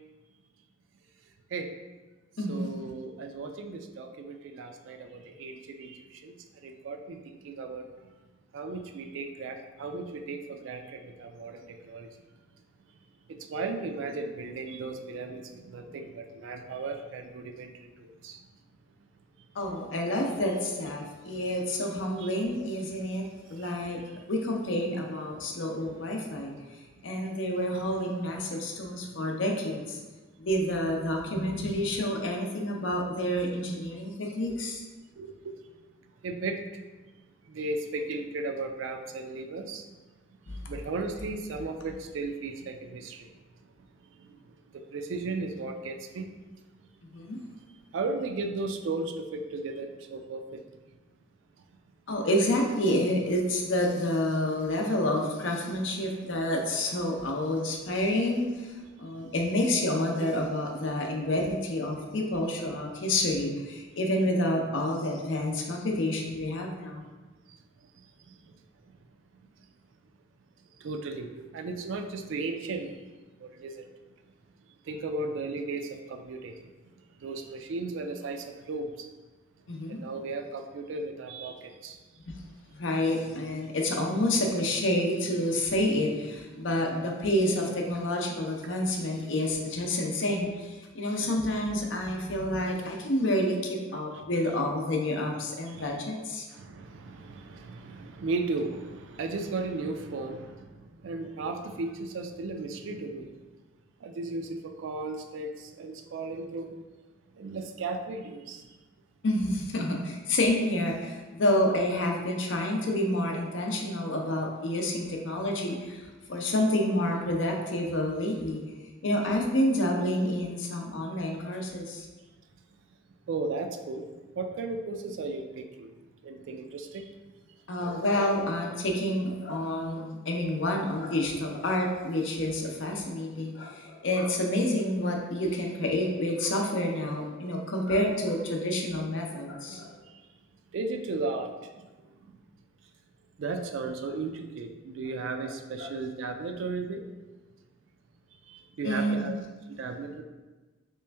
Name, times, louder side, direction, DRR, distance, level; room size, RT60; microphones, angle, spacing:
voice 1, 2.5-6.3 6.6-7.9 8.5-12.1 13.3-17.7 18.0-18.4 22.2-22.3 23.6-23.8 34.5-34.6 35.2-35.5 36.2-36.6 37.5-39.8 40.7-43.3 44.9-46.3 47.9-50.6 70.8-72.9 73.4-73.9 74.9-76.5 77.2-79.1 79.9-82.0 86.5-86.6 95.7-95.9 96.5-100.6 101.0-103.3 104.0-106.7 107.4-108.6 123.3-124.0 124.4-125.9 126.2-127.0 139.8-139.9 140.7-141.5 141.8-141.9 143.4-147.0 148.5-149.4 149.8-150.2, right 3 dB, 75° right, 5 dB, 0.3 m, -35 dB
voice 2, 19.5-23.2 23.5-24.0 24.3-26.5 27.0-30.0 30.4-34.8 40.5-40.6 47.1-47.4 52.1-67.0 79.7-80.0 82.8-96.5 109.2-118.6 119.0-122.1 127.7-139.9 145.4-145.5 145.8-145.9 148.8-149.3, left 1 dB, 75° left, 1 dB, 0.6 m, -29 dB
3.3 x 3.0 x 3.3 m, 1.2 s
head